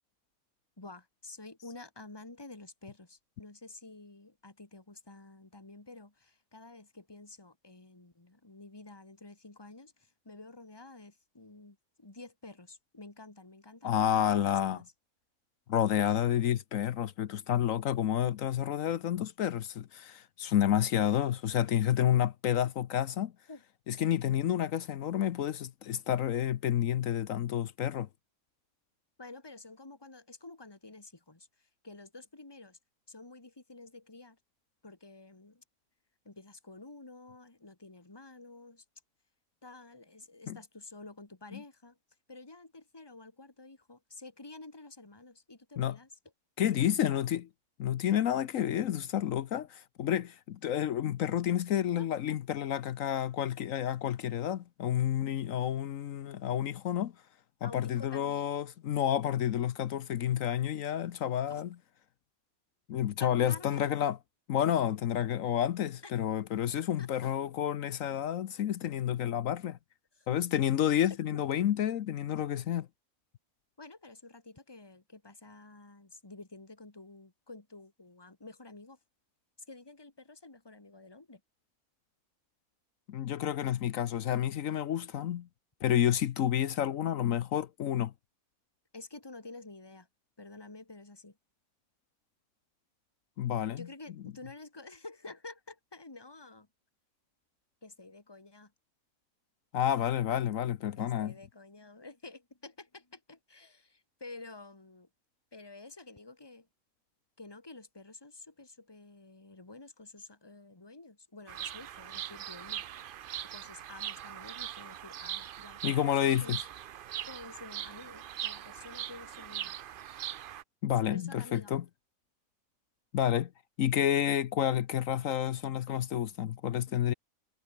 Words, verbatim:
Buah, soy una amante de los perros. No sé si a ti te gustan también, pero cada vez que pienso en mi vida dentro de cinco años, me veo rodeada de mm, diez perros. Me encantan, me encantan todos los ¡Hala! demás. Rodeada de diez perros, pero tú estás loca, ¿cómo te vas a rodear de tantos perros? Son demasiados, o sea, tienes que tener una pedazo casa. Es que ni teniendo una casa enorme puedes est- estar eh, pendiente de tantos perros. Bueno, pero son como cuando, es como cuando tienes hijos, que los dos primeros son muy difíciles de criar porque mm, empiezas con uno, no tiene hermanos, tal, es- estás tú solo con tu pareja, pero ya al tercero o al cuarto hijo se crían entre los hermanos y tú te No, olvidas. ¿qué Se dices? No, juntan. ti- no tiene nada que ver, ¿tú estás loca? Hombre, t- eh, un perro tienes que la- la- limpiarle la caca a, cualqui- a cualquier edad. A un, ni- a un, a un hijo, ¿no? A A un partir hijo de también. los... No, a partir de los catorce quince años ya el chaval... El ¿Tan chaval ya tendrá que tarde? la... Bueno, tendrá que... O antes, pero, pero si es un perro con esa edad, sigues teniendo que lavarle. ¿Sabes? Teniendo diez teniendo veinte teniendo lo que sea. Bueno, pero es un ratito que, que pasas divirtiéndote con tu, con tu am- mejor amigo. Es que dicen que el perro es el mejor amigo del hombre. Yo creo que no es mi caso. O sea, a mí sí que me gustan, pero yo si tuviese alguna, a lo mejor uno. Es que tú no tienes ni idea. Perdóname, pero es así. Vale. Yo creo que tú no eres... co- No, que estoy de coña. Ah, vale, vale, vale, Que perdona. estoy eh. de coña, hombre. Pero, mm, pero eso, que digo que, que no, que los perros son súper, súper buenos con sus eh, dueños. Bueno, es muy feo decir dueño. O con sus amos, también es muy feo decir amo. Vale. ¿Y cómo lo Con, s- dices? con su amigo, con la persona que es su amigo. Su Vale, persona amiga. perfecto. Vale. ¿Y qué, cuál- qué razas son las que más te gustan? ¿Cuáles tendrías?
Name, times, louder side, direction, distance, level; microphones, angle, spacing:
voice 1, 0.8-14.8 23.5-23.6 29.2-32.8 33.1-34.4 34.8-35.6 36.2-38.8 39.6-42.0 42.3-46.1 46.6-47.3 52.0-52.4 57.6-58.5 61.5-61.6 63.2-63.9 66.0-66.1 66.8-67.1 70.2-70.3 73.8-79.0 79.7-81.4 88.9-90.1 90.4-91.4 93.8-96.7 97.8-98.7 101.0-105.1 105.5-106.7 107.4-112.8 113.4-116.6 117.2-119.8 121.0-121.7, left 3 dB, 15° left, 2.3 m, -50 dB
voice 2, 13.8-14.8 15.7-23.3 23.9-28.1 40.5-40.6 41.5-41.6 45.8-46.0 46.6-47.4 47.8-57.1 57.6-61.7 62.9-64.2 64.5-69.8 70.3-72.9 83.1-85.5 85.8-88.1 93.4-93.9 99.7-101.3 115.8-116.6 120.8-121.8 123.1-123.5 123.8-127.1, left 10 dB, 70° left, 1.1 m, -30 dB
Bird vocalization bird call bird song, 111.5-120.6, right 11 dB, 75° right, 0.5 m, -41 dB
omnidirectional pair, 1.5 m